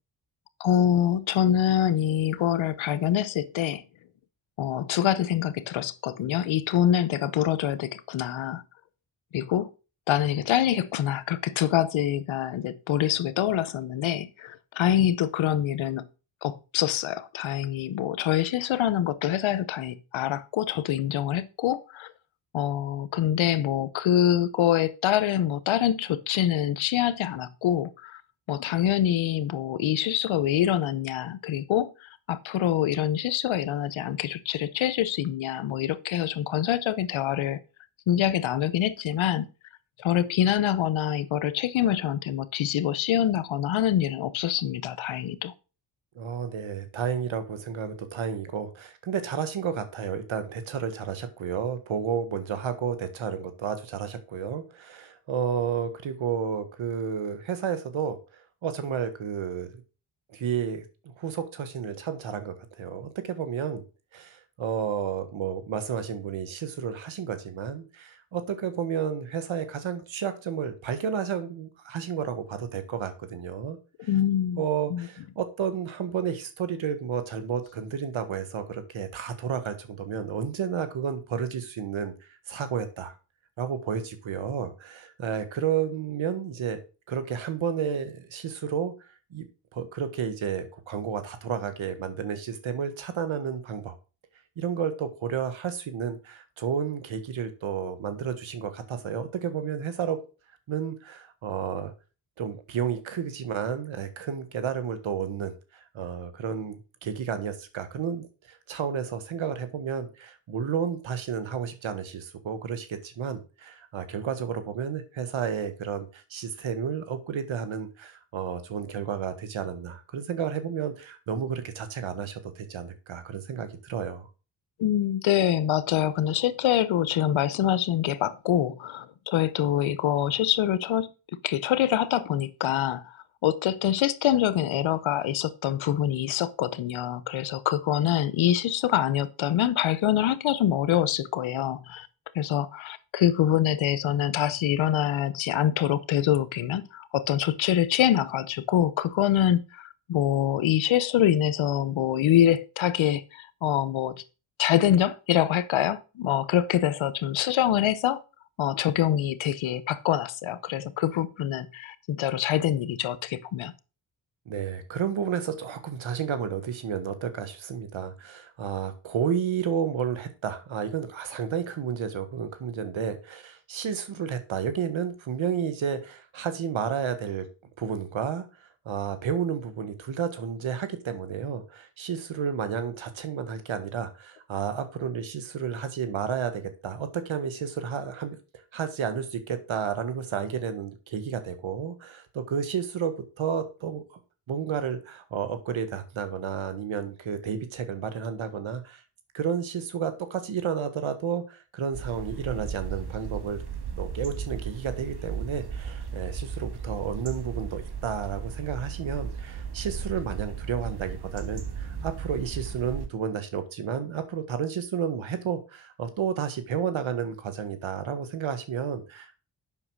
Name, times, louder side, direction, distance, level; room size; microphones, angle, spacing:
voice 1, 0.6-3.8 4.6-8.6 9.3-9.7 10.1-16.1 16.4-22.1 22.5-28.2 28.5-37.6 38.1-39.5 40.0-45.5 74.1-74.6 74.9-75.1 124.8-131.1 131.4-133.2 133.4-142.1 142.3-154.2 154.6-158.2 158.6-163.7, left 11 dB, 80° left, 0.8 m, -25 dB
voice 2, 46.1-58.2 58.6-59.8 60.3-60.8 61.2-63.8 64.1-73.8 74.6-82.1 82.5-83.1 83.6-86.8 87.1-88.9 89.3-89.5 89.7-93.9 94.6-100.2 100.7-101.9 102.4-105.5 105.9-124.3 164.5-177.4 177.8-178.5 178.8-188.4 188.7-194.0 194.5-199.0 199.3-203.6 204.0-219.3, right 7 dB, 75° right, 1.6 m, -31 dB
Little rain birds et siren, 201.9-213.1, right 7 dB, 55° right, 1.7 m, -35 dB
7.6 x 5.9 x 6.3 m
supercardioid pair, 45°, 47 cm